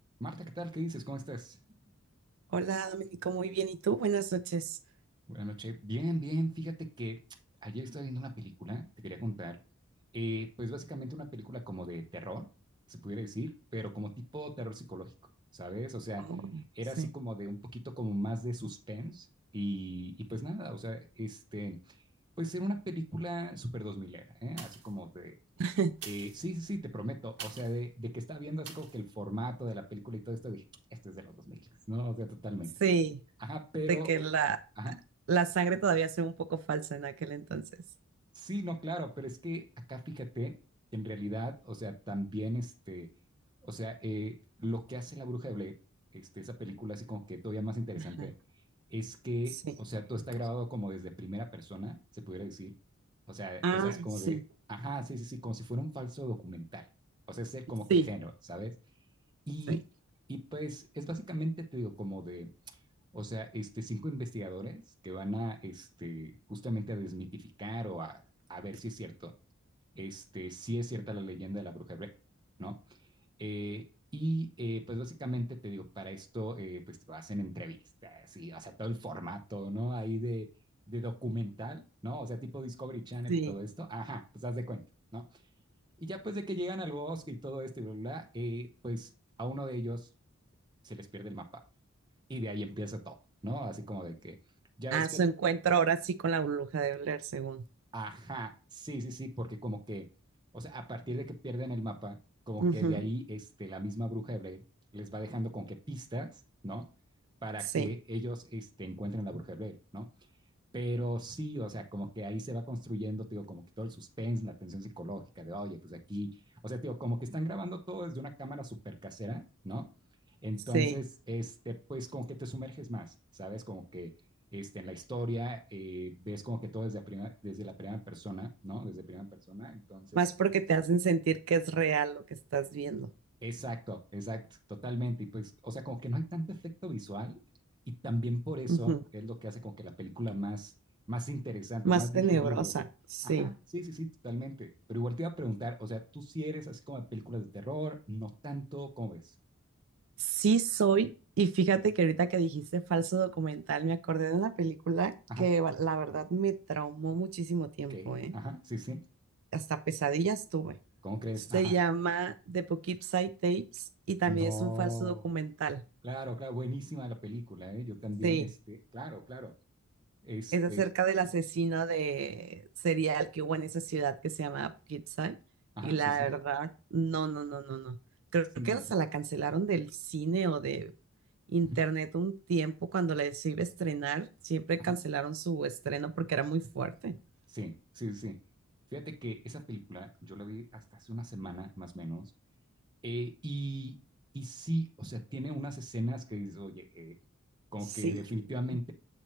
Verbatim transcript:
Marta, ¿qué tal? ¿Qué dices? ¿Cómo estás? Hola, Domenico, muy bien. ¿Y tú? Buenas noches. Buenas noches. Bien, bien. Fíjate que ayer estaba viendo una película, te quería contar. Eh, pues básicamente una película como de terror, se pudiera decir, pero como tipo terror psicológico, ¿sabes? O sea, Oh, era así sí. como de un poquito como más de suspense y, y pues nada, o sea, este, pues era una película súper dos milera, ¿eh? Así como de, eh, sí, sí, sí, te prometo, o sea, de, de que estaba viendo así como que el formato de la película y todo esto, dije, este es de los dos mil, ¿no? O sea, totalmente. Sí, Ajá, de que pero, la, ajá, la sangre todavía se ve un poco falsa en aquel entonces. sí, no, claro, pero es que acá fíjate, que en realidad, o sea, también este, o sea, eh, lo que hace La Bruja de Blair, este, esa película así como que todavía más Ajá, interesante, es que, o sí. sea, todo está grabado como desde primera persona, se pudiera decir, o sea, es Ah, así como sí, de, ajá, sí, sí, sí, como si fuera un falso documental, o sea, es como que el sí, género, ¿sabes? Y, sí. y pues es básicamente, te digo, como de, o sea, este, cinco investigadores que van a, este, justamente a desmitificar o a, a ver si es cierto, este, si es cierta la leyenda de la bruja de Blair, ¿no? Eh, y eh, pues básicamente te digo, para esto eh, pues hacen entrevistas y, o sea, todo el formato, ¿no? Ahí de, de documental, ¿no? O sea, tipo Discovery Channel y todo Sí. esto, ajá, pues haz de cuenta, ¿no? Y ya pues de que llegan al bosque y todo esto y bla, bla, bla, eh, pues a uno de ellos se les pierde el mapa. Y de ahí empieza todo, ¿no? Así como de que, ya ves Ah, su que, encuentro ahora sí con la bruja de Blair, según. ajá, sí, sí, sí, porque como que, o sea, a partir de que pierden el mapa, como que de Ujú, ahí este, la misma bruja de Blair les va dejando con que pistas, ¿no? Para que sí, ellos este, encuentren la bruja de Blair, ¿no? Pero sí, o sea, como que ahí se va construyendo, digo, como que todo el suspense, la tensión psicológica de, oye, pues aquí, o sea, digo, como que están grabando todo desde una cámara súper casera, ¿no? sí, Entonces, este, pues como que te sumerges más, ¿sabes? Como que este, en la historia eh, ves como que todo desde la, primera, desde la primera persona, ¿no? Desde primera persona, más entonces, porque te hacen sentir que es real lo que estás viendo. exacto, exacto, totalmente. Y pues, o sea, como que no hay tanto efecto visual y también por eso Ujú, es lo que hace como que la película más, más interesante, más más digerible. tenebrosa, sí. Ajá, sí, sí, sí, totalmente. Pero igual te iba a preguntar, o sea, tú sí eres así como de películas de terror, no tanto, ¿cómo ves? Sí soy, y fíjate que ahorita que dijiste falso documental, me acordé de una película Ajá, que va- la verdad me traumó muchísimo ok, tiempo, ¿eh? ajá, sí, sí, Hasta pesadillas tuve. ¿cómo crees? Se Ajá, llama The Poughkeepsie Tapes y también es un falso no, documental. claro, claro, buenísima la película, ¿eh? Yo también, Sí, este, claro, claro, es este, acerca del asesino de serial que hubo en esa ciudad que se llama Poughkeepsie y ajá, sí, la sí, verdad, no, no, no, no, no. Creo que hasta no, la cancelaron del cine o de ujú, internet un tiempo cuando la se iba a estrenar, siempre ajá, cancelaron su estreno porque era muy fuerte. sí, sí, sí. Fíjate que esa película yo la vi hasta hace una semana, más o menos, eh, y, y sí, o sea, tiene unas escenas que dices, oye, eh, como que Sí, definitivamente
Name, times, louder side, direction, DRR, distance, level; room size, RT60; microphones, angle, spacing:
voice 1, 0.2-1.6 5.3-7.2 7.6-9.6 10.1-12.5 12.9-15.1 15.5-16.3 16.5-19.3 19.5-22.0 22.4-25.3 26.1-30.6 31.0-32.7 33.4-34.1 34.8-35.0 38.3-40.5 40.9-43.1 43.6-45.8 46.1-48.3 48.9-52.7 53.3-54.4 54.7-56.9 57.3-58.7 59.5-59.8 60.3-62.5 63.1-68.2 68.5-69.3 69.9-72.1 72.6-72.8 73.4-73.9 74.1-77.8 78.0-80.5 80.9-84.8 85.1-85.3 86.0-89.1 89.4-90.1 90.8-91.6 92.3-93.2 93.4-94.4 94.8-95.2 97.9-100.1 100.5-102.2 102.5-104.6 104.9-106.9 107.4-110.1 110.7-119.9 120.4-124.1 124.5-130.2 133.4-137.4 137.9-140.7 141.1-142.7 143.2-149.3 155.3-155.5 157.9-159.0 161.0-161.8 164.3-165.2 166.0-169.5 170.2-170.8 175.8-176.3 178.6-178.8 181.7-181.8 184.8-185.0 187.5-188.4 188.9-192.3 193.0-194.0 194.3-197.2 197.7-198.9, equal, 20° right, 4 dB, 0.8 m, -38 dB
voice 2, 2.5-4.8 16.3-16.6 17.0-17.1 25.6-25.9 32.8-33.2 33.9-34.6 35.3-37.6 48.0-48.3 49.6-49.7 53.6-54.4 57.9-58.1 59.7-59.8 83.3-83.5 94.9-97.6 102.6-103.0 107.7-107.9 120.7-121.0 130.1-132.2 132.5-133.1 138.7-139.0 141.8-142.8 143.1-143.5 150.2-151.1 151.4-158.3 159.5-160.8 161.5-165.8 168.2-168.5 170.5-175.3 175.8-178.0 178.3-180.9 181.5-187.2 198.0-198.2, right 5 dB, 70° right, 11 dB, 0.4 m, -30 dB
sound 1, 24.5-25.1 25.9-27.8 28.6-29.0 29.5-29.6, right 7 dB, 50° right, 1.0 m, -47 dB
7.6 x 3.0 x 4.4 m, 0.34 s
head